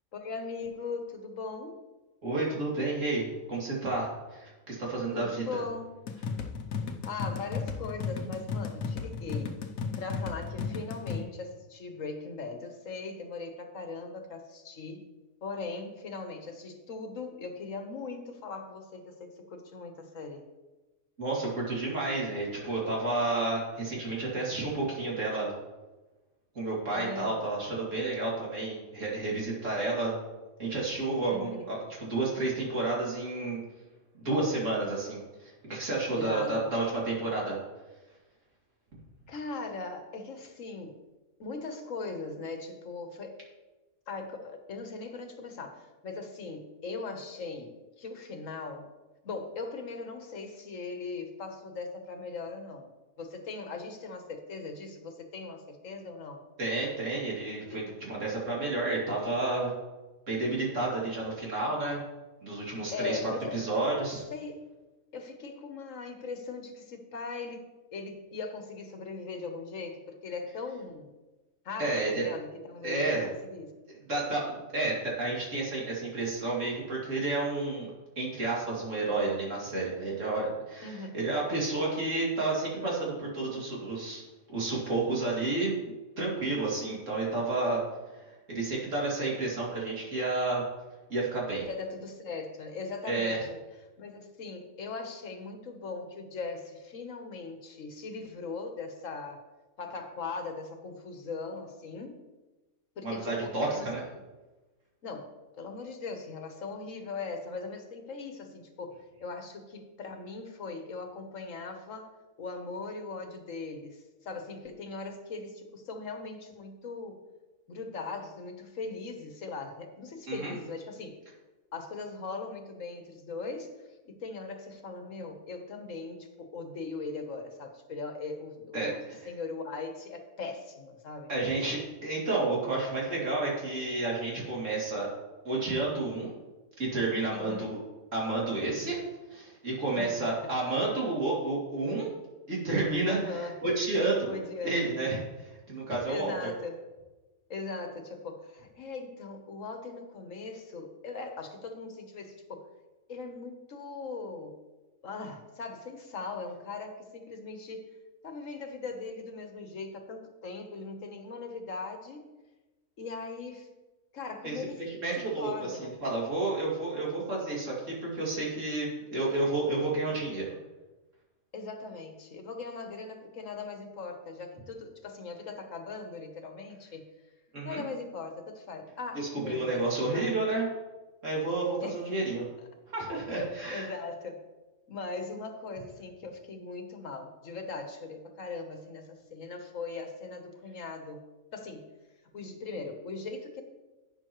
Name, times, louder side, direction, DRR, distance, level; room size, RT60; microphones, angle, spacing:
voice 1, 0.1-1.8 5.1-5.9 7.0-9.6 10.0-15.1 15.4-20.5 26.9-27.4 31.3-31.7 36.1-36.7 39.3-41.0 41.4-43.4 44.1-48.9 49.2-52.9 53.2-56.4 57.7-57.8 62.9-64.6 65.1-71.1 71.6-73.7 80.8-81.2 91.6-93.6 94.0-99.4 99.8-102.2 103.0-104.3 105.0-112.1 112.4-117.2 117.7-121.2 121.7-131.3 137.3-137.8 139.9-140.5 143.1-143.6 144.3-144.9 146.1-146.8 147.5-152.7 153.1-154.6 155.0-157.9 158.2-162.2 163.0-163.7 164.1-164.9 165.2-166.0 171.5-177.1 177.6-180.3 181.8-182.1 182.6-182.7 183.3-184.4 184.9-191.2 191.5-191.9 192.3-193.6, left 4 dB, 75° left, 5 dB, 1.4 m, -40 dB
voice 2, 2.2-5.6 21.2-25.5 26.5-30.2 30.6-33.6 34.2-37.6 56.6-59.7 60.3-62.0 62.4-63.2 63.5-64.2 71.8-72.3 72.8-73.3 74.1-77.9 78.2-84.2 84.5-85.8 86.2-87.8 88.1-88.2 88.5-90.6 91.1-91.7 93.0-93.4 103.0-104.0 120.3-120.5 128.7-128.9 131.3-135.1 135.4-136.3 136.8-137.8 138.1-139.0 139.3-142.1 142.5-144.3 144.6-145.2 145.7-146.3 164.4-170.5 177.5-177.9 179.1-180.7 181.2-182.5 182.9-183.9, right 2 dB, 65° right, -4 dB, 2.9 m, -31 dB
sound 1, 6.1-11.2, left 5 dB, 90° left, 1.2 m, -35 dB
11.5 x 8.9 x 3.1 m, 1.1 s
omnidirectional pair, 1.4 m